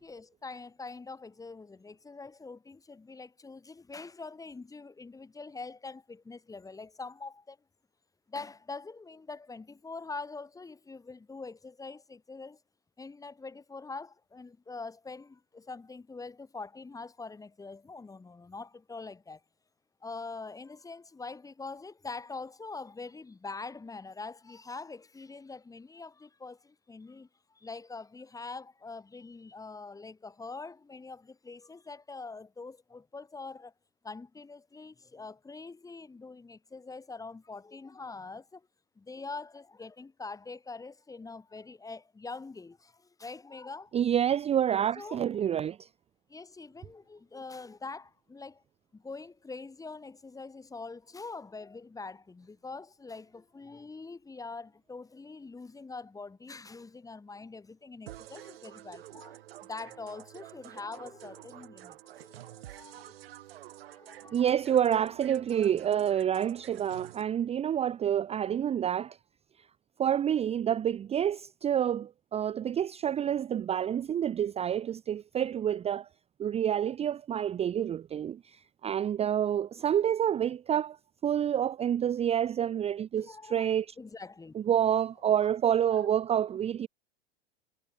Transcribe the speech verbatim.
Yes, kind, kind of exercise. Exercise routine should be like chosen based on the indi- individual health and fitness level. Like some of them, that doesn't mean that twenty-four hours also. If you will do exercise, exercise in uh, twenty-four hours and uh, spend something twelve to fourteen hours for an exercise. No, no, no, no, not at all like that. Uh, in a sense, why? Because it that also a very bad manner, as we have experienced that many of the persons, many like uh, we have uh, been uh, like uh, heard many of the places that uh, those peoples are continuously uh, crazy in doing exercise around fourteen hours. They are just getting cardiac arrest in a very uh, young age, right, Mega? Yes, you are So absolutely right. yes, even uh, that, like going crazy on exercise is also a ba- very bad thing, because like fully we are totally losing our body, losing our mind, everything in exercise is very bad thing. That also should have a certain limits. Yes, you are absolutely uh, right, Shiba. And you know what? Uh, adding on that, for me, the biggest uh, uh, the biggest struggle is the balancing the desire to stay fit with the reality of my daily routine. And uh, some days I wake up full of enthusiasm, ready to stretch, Exactly. walk, or follow a workout video.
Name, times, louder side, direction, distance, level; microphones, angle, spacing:
voice 1, 0.0-7.6 8.3-12.6 13.0-19.4 20.0-33.7 34.0-38.7 38.9-43.9 45.0-45.5 46.3-48.6 48.9-63.2 63.9-64.4 83.2-83.6 84.0-84.5 84.9-85.0 85.9-86.1, left 3 dB, 10° left, 1.6 m, -44 dB
voice 2, 43.9-45.9 64.3-69.2 70.0-76.1 76.4-81.0 81.2-83.9 84.6-86.9, right 9 dB, 20° right, 0.7 m, -28 dB
sound 1, 58.1-67.2, right 14 dB, 65° right, 1.5 m, -49 dB
figure-of-eight pair, 90°, 31 cm